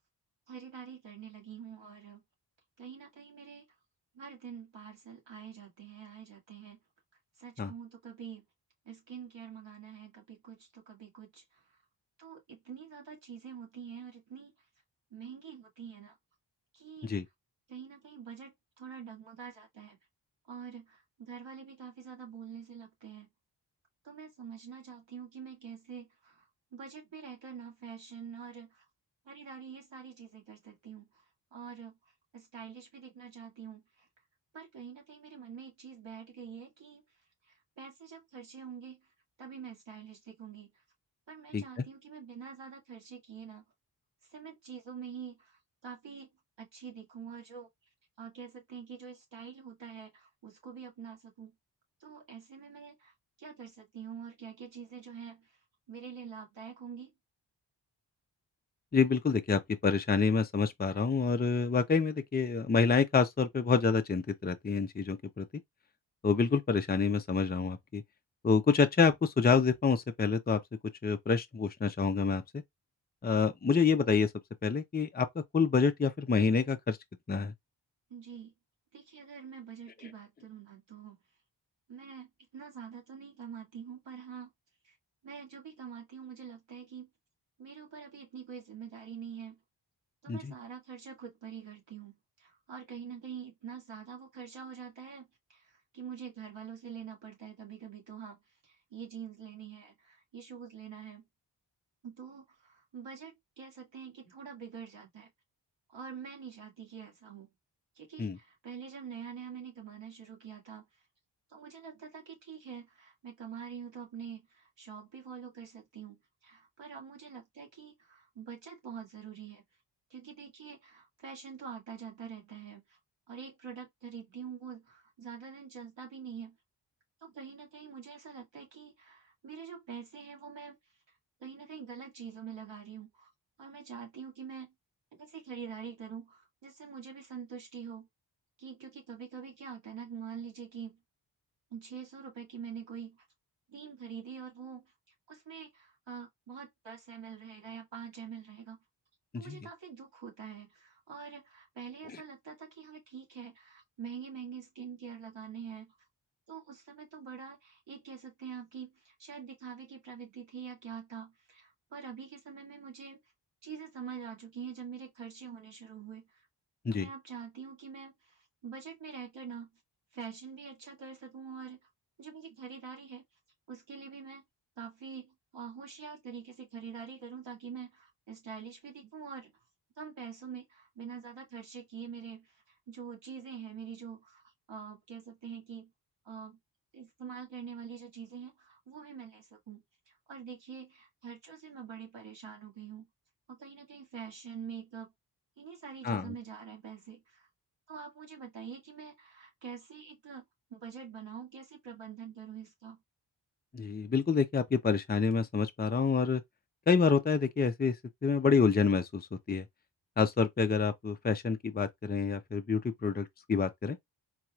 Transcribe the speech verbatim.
खरीदारी करने लगी हूँ और कहीं न कहीं मेरे हर दिन पार्सल आए जाते हैं, आए जाते हैं। सच हाँ, कहूँ तो कभी स्किन केयर मँगाना है, कभी कुछ तो कभी कुछ। तो इतनी ज़्यादा चीज़ें होती हैं और इतनी महँगी होती हैं ना कि जी। कहीं न कहीं बजट थोड़ा डगमगा जाता है और घर वाले भी काफ़ी ज़्यादा बोलने से लगते हैं। तो मैं समझना चाहती हूँ कि मैं कैसे बजट में रहकर ना फैशन और खरीदारी ये सारी चीज़ें कर सकती हूँ और स्टाइलिश भी दिखना चाहती हूँ। पर कहीं न कहीं मेरे मन में एक चीज़ बैठ गई है कि पैसे जब खर्चे होंगे तभी मैं स्टाइलिश दिखूँगी। पर मैं ठीक है। चाहती हूँ कि मैं बिना ज़्यादा खर्चे किए ना सीमित चीज़ों में ही काफ़ी अच्छी दिखूँ और जो अ, कह सकते हैं कि जो स्टाइल होता है उसको भी अपना सकूँ। तो ऐसे में मैं क्या कर सकती हूँ और क्या-क्या चीज़ें जो हैं मेरे लिए लाभदायक होंगी? जी, बिल्कुल देखिए आपकी परेशानी मैं समझ पा रहा हूँ और वाक़ई में देखिए महिलाएँ ख़ास तौर पे बहुत ज़्यादा चिंतित रहती हैं इन चीज़ों के प्रति। तो बिल्कुल परेशानी मैं समझ रहा हूँ आपकी। तो कुछ अच्छे आपको सुझाव दे पाऊँ उससे पहले तो आपसे कुछ प्रश्न पूछना चाहूँगा मैं आपसे। अ, मुझे ये बताइए सबसे पहले कि आपका कुल बजट या फिर महीने का खर्च कितना है? जी। देखिए, अगर मैं बजट की बात करूँ ना तो मैं इतना ज़्यादा तो नहीं कमाती हूँ, पर हाँ, मैं जो भी कमाती हूँ मुझे लगता है कि मेरे ऊपर अभी इतनी कोई ज़िम्मेदारी नहीं है, तो मैं जी। सारा खर्चा खुद पर ही करती हूँ। और कहीं न कहीं इतना ज़्यादा वो खर्चा हो जाता है कि मुझे घरवालों से लेना पड़ता है कभी-कभी तो हाँ, ये जीन्स लेनी है, ये शूज़ लेना है। तो बजट कह सकते हैं कि थोड़ा बिगड़ जाता है और मैं नहीं चाहती कि ऐसा हो। क्योंकि हुँ, पहले जब नया-नया मैंने कमाना शुरू किया था, तो मुझे लगता था कि ठीक है, मैं कमा रही हूँ तो अपने शौक भी फ़ॉलो कर सकती हूँ। पर अब मुझे लगता है कि बचत बहुत ज़रूरी है, क्योंकि देखिए फ़ैशन तो आता-जाता रहता है और एक प्रोडक्ट खरीदती हूँ वो ज़्यादा दिन चलता भी नहीं है। तो कहीं न कहीं मुझे ऐसा लगता है कि मेरे जो पैसे हैं वो मैं कहीं न कहीं गलत चीज़ों में लगा रही हूँ और मैं चाहती हूँ कि मैं ऐसी खरीदारी करूँ जिससे मुझे भी संतुष्टि हो कि क्योंकि कभी-कभी क्या होता है ना कि मान लीजिए कि ₹छह सौ रुपए की मैंने कोई क्रीम खरीदी और वो उसमें अ, बहुत दस एम एल रहेगा या पाँच एम एल रहेगा, तो मुझे जी। काफ़ी दुःख होता है। और पहले ऐसा लगता था कि हाँ ठीक है, महँगे-महँगे स्किन केयर लगाने हैं, तो उस समय तो बड़ा एक कह सकते हैं आपकी शायद दिखावे की प्रवृत्ति थी या क्या था। पर अभी के समय में मुझे चीज़ें समझ आ चुकी हैं जब मेरे खर्चे होने शुरू हुए। तो मैं जी। अब चाहती हूँ कि मैं बजट में रहकर ना फैशन भी अच्छा कर सकूँ और जो मेरी खरीदारी है उसके लिए भी मैं काफ़ी अ, होशियार तरीके से खरीदारी करूँ ताकि मैं स्टाइलिश भी दिखूँ और कम पैसों में बिना ज़्यादा खर्चे किए मेरे जो चीज़ें हैं, मेरी जो अ, कह सकते हैं कि अ, इस्तेमाल करने वाली जो चीज़ें हैं वो भी मैं ले सकूँ। और देखिए खर्चों से मैं बड़ी परेशान हो गई हूँ और कहीं न कहीं फैशन, मेकअप इन्हीं सारी चीज़ों हाँ। में जा रहे हैं पैसे। तो आप मुझे बताइए कि मैं कैसे एक बजट बनाऊँ, कैसे प्रबंधन करूँ इसका? जी, बिल्कुल देखिए आपकी परेशानी मैं समझ पा रहा हूँ और कई बार होता है देखिए ऐसी स्थिति में बड़ी उलझन महसूस होती है। ख़ास तौर पे अगर आप फ़ैशन की बात करें या फिर ब्यूटी प्रोडक्ट्स की बात करें,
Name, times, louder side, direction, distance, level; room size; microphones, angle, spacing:
voice 1, 0.5-2.2 2.8-3.7 4.1-6.8 7.4-8.5 8.9-11.4 12.2-14.5 15.1-16.2 16.7-17.1 17.7-20.0 20.5-23.3 24.0-26.5 26.7-28.9 29.3-31.1 31.5-32.0 32.3-34.1 34.5-37.0 37.8-39.0 39.4-40.7 41.3-43.6 44.3-46.3 46.6-47.7 48.2-51.5 52.0-53.1 53.4-55.5 55.9-57.1 78.1-78.5 78.9-81.2 81.9-84.5 84.8-85.0 85.2-87.1 87.6-89.6 90.2-95.7 95.9-101.2 102.0-105.3 105.9-107.5 108.0-110.8 111.5-119.6 120.1-123.0 123.3-126.6 127.2-130.8 131.4-133.3 133.6-134.7 135.1-138.1 138.6-141.0 141.7-143.2 143.7-144.9 145.3-148.8 149.4-155.9 156.5-163.2 163.6-166.3 166.9-169.7 170.1-171.8 172.2-173.2 173.7-174.4 174.8-179.5 180.0-182.5 182.9-185.9 186.3-186.6 186.9-193.1 193.5-195.1 195.6-197.5 197.9-200.4 200.7-203.0, right 7 dB, 90° right, 2.0 m, -45 dB
voice 2, 41.5-41.8 58.9-65.5 66.2-68.0 68.4-70.6 71.0-72.6 73.2-74.3 74.6-77.0 77.3-77.5 90.3-90.5 108.2-108.4 149.3-149.7 166.8-167.1 196.0-196.3 203.7-206.4 206.9-208.0 208.2-209.7 210.2-214.0, left 5 dB, 20° left, 0.6 m, -27 dB
4.1 x 2.9 x 2.4 m
wide cardioid pair, 90°, 43 cm